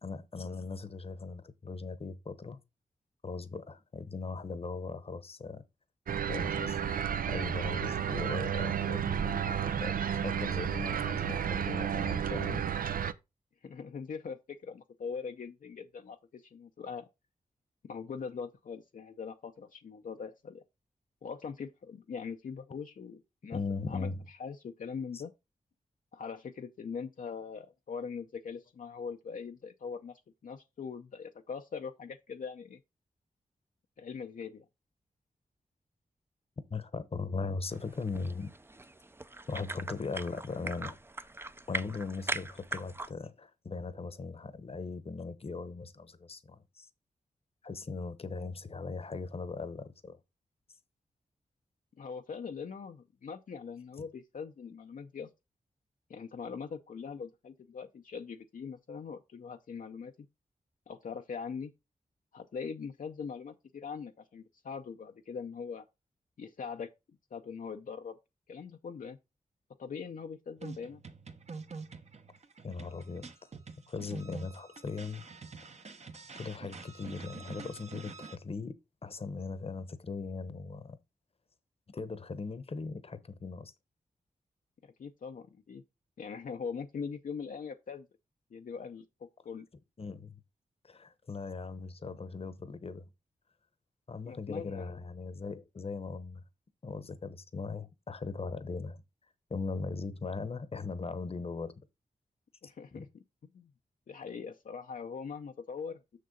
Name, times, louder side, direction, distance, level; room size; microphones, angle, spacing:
voice 1, 0.0-2.6 3.2-5.6 6.3-6.8 7.3-12.6 23.5-24.2 36.7-38.5 39.5-41.0 41.7-46.9 47.6-50.2 72.6-73.2 73.9-75.3 76.4-81.0 81.9-83.7 90.0-90.4 90.8-93.1 94.1-96.4 96.8-99.0 99.5-101.7 102.9-103.1, left 4 dB, 45° left, 0.9 m, -39 dB
sound 1, 6.1-13.1, right 8 dB, 80° right, 0.5 m, -32 dB
voice 2, 13.6-17.1 17.8-20.6 21.2-23.6 23.9-25.3 26.1-32.8 34.0-34.7 52.0-55.3 56.1-60.3 60.9-61.7 62.3-65.8 66.4-66.9 67.3-68.2 68.5-69.2 69.8-71.0 84.8-85.8 86.2-88.1 88.5-89.1 89.4-89.7 94.3-94.9 102.6-103.1 103.5-103.7 104.1-106.2, left 6 dB, 70° left, 0.6 m, -42 dB
sound 2, 37.7-43.1, right 2 dB, 15° right, 0.5 m, -41 dB
sound 3, 70.6-78.4, right 4 dB, 50° right, 1.0 m, -47 dB
6.6 x 6.6 x 3.8 m
cardioid pair, 70°, 14 cm